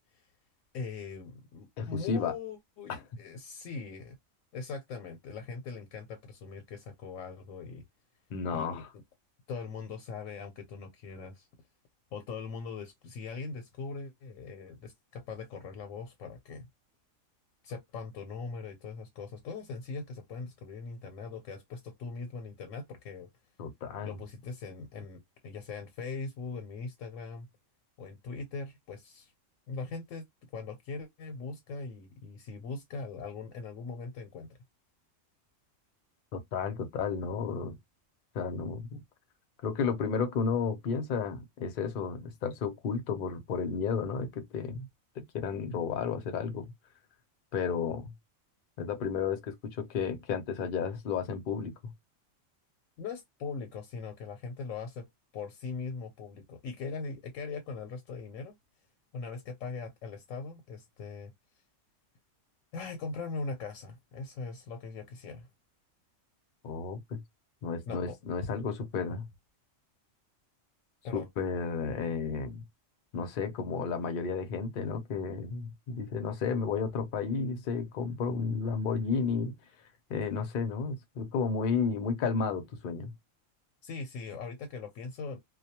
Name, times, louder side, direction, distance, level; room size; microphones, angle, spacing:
voice 1, 0.7-4.2 4.5-7.8 8.5-9.0 9.5-11.5 12.1-16.7 17.6-23.3 24.0-27.5 28.0-29.3 29.7-30.3 30.5-34.5 53.0-55.1 55.3-58.6 59.1-61.3 62.7-65.5 67.9-68.2 69.1-69.2 71.0-71.3 83.8-85.4, left 4 dB, 90° left, 1.0 m, -40 dB
voice 2, 1.8-2.3 2.9-3.0 8.3-8.9 23.6-24.1 36.3-37.8 38.3-39.0 39.6-44.9 45.2-46.7 47.5-48.1 48.8-51.9 66.6-67.2 67.6-69.2 71.1-72.6 73.1-79.5 80.1-83.1, left 5 dB, 55° left, 0.6 m, -32 dB
2.2 x 2.2 x 2.7 m
omnidirectional pair, 1.3 m